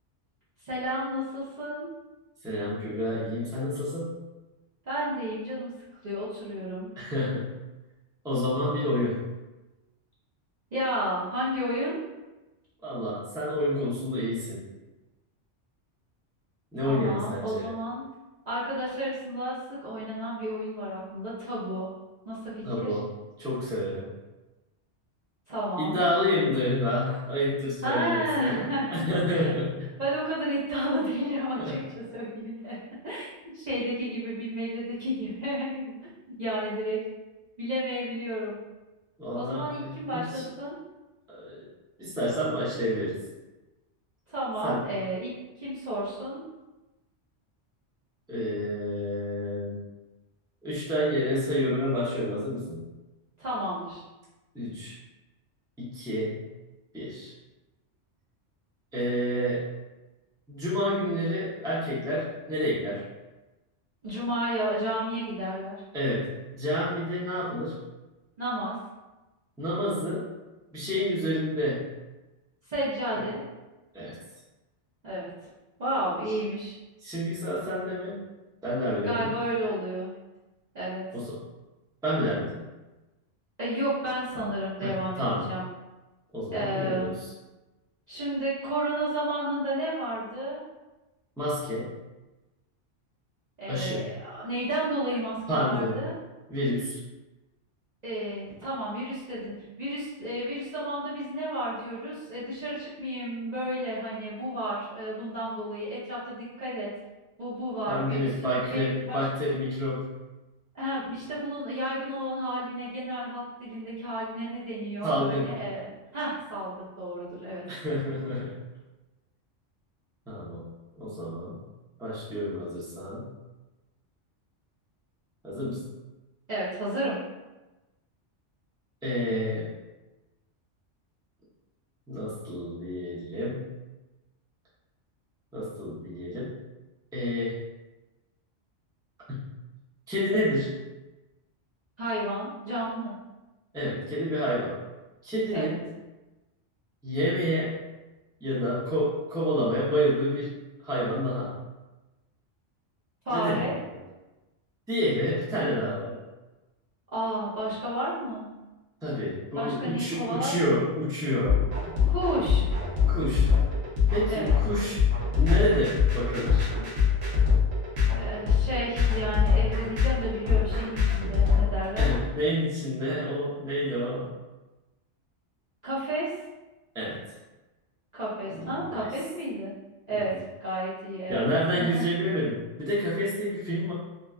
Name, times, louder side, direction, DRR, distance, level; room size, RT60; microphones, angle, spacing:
voice 1, 0.6-1.9 4.9-5.7 6.0-6.9 10.7-12.0 16.8-18.1 18.5-21.9 22.2-23.0 25.5-26.0 27.8-29.0 29.3-29.6 30.0-32.8 33.0-37.0 37.6-38.6 39.3-40.8 44.3-46.4 53.4-54.0 64.0-65.8 68.4-68.8 72.7-73.4 75.0-75.3 75.8-76.8 79.0-80.1 80.7-81.0 83.6-85.6 86.5-87.2 88.1-90.6 93.6-96.1 98.0-106.9 107.4-109.3 110.7-115.9 116.1-117.7 126.5-127.2 142.0-143.1 145.5-145.8 153.2-153.7 157.1-158.5 159.5-160.8 162.1-162.7 164.3-164.6 168.1-172.1 175.8-176.4 178.1-179.7 180.1-180.3 180.6-181.5 181.8-181.9, right 1 dB, 45° right, -11 dB, 0.7 m, -32 dB
voice 2, 2.4-4.2 7.0-7.5 8.2-9.3 12.8-14.7 16.7-17.7 22.6-23.1 23.4-24.1 25.8-29.9 31.6-31.8 39.2-40.4 41.3-41.7 42.0-43.2 44.6-44.8 48.3-49.8 50.6-52.8 54.5-55.0 55.8-56.4 56.9-57.3 58.9-59.7 60.5-63.0 65.9-67.8 69.6-70.3 70.7-71.9 73.9-74.2 77.0-78.2 78.6-79.3 81.1-81.4 82.0-82.6 84.8-85.5 86.3-87.1 91.4-91.9 93.7-94.1 95.5-96.0 96.5-97.0 107.9-110.2 115.0-115.6 117.7-118.6 120.3-120.7 121.0-121.6 122.0-123.3 125.4-125.9 129.0-129.7 132.1-133.7 135.5-136.6 137.1-137.6 139.3-139.5 140.1-140.8 143.7-144.8 145.2-145.8 147.0-147.8 148.4-150.6 150.8-151.5 153.3-154.0 154.9-156.2 159.0-161.6 163.1-163.6 164.1-165.1 165.3-166.7 172.0-174.3 176.9-177.2 178.5-179.1 180.1-180.4 181.3-183.9, equal, 5° right, -9 dB, 0.5 m, -29 dB
sound 1, 161.5-172.2, left 6 dB, 65° right, 1.1 m, -23 dB
2.8 x 2.3 x 2.3 m, 1.1 s
omnidirectional pair, 1.2 m